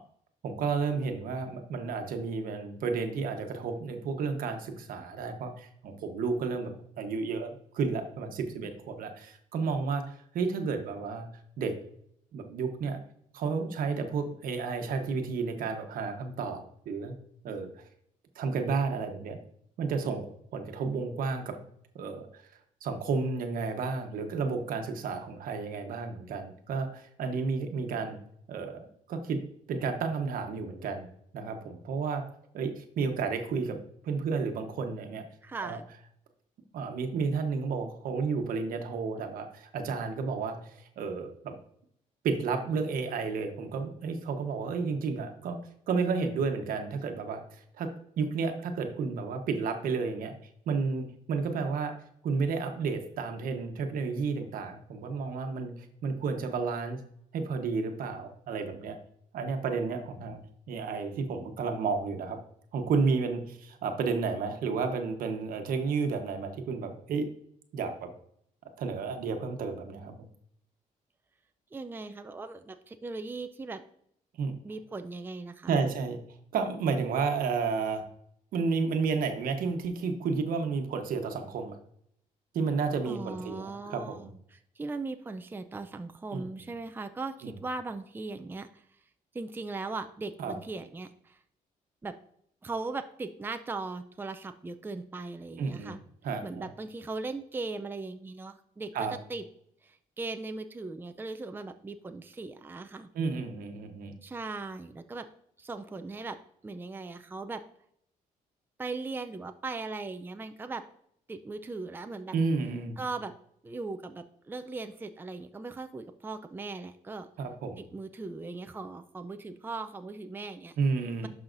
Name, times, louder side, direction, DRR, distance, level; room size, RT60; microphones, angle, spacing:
voice 1, 0.4-11.3 11.6-11.7 12.3-13.0 13.3-17.1 17.4-17.7 18.4-19.4 19.8-21.6 21.9-22.4 22.8-28.2 28.5-29.4 29.7-31.1 31.3-32.2 32.5-35.2 35.6-35.8 36.7-41.6 42.2-45.6 45.9-47.9 48.2-50.3 50.7-51.9 52.2-57.0 57.3-59.0 59.3-60.4 60.7-62.4 62.7-67.3 67.7-68.1 68.8-70.3 74.4-74.5 75.7-76.2 76.5-78.0 78.5-81.8 82.5-84.3 86.3-86.4 87.4-87.5 90.4-90.5 95.6-95.9 96.2-96.7 98.9-99.1 103.1-104.1 112.3-113.0 117.4-117.8 120.8-121.3, right 4 dB, 80° right, 5 dB, 1.1 m, -32 dB
voice 2, 35.4-35.9 71.7-73.8 74.6-75.7 83.1-88.8 89.3-91.4 92.0-92.2 92.6-96.0 96.4-99.4 99.8-103.1 104.2-105.3 105.6-106.4 106.6-107.6 108.8-110.8 111.3-112.4 113.0-113.3 113.6-117.3 117.8-120.7, right 3 dB, 15° right, 8 dB, 0.5 m, -39 dB
11.5 x 5.6 x 2.6 m, 0.70 s
cardioid pair, 105°, 14 cm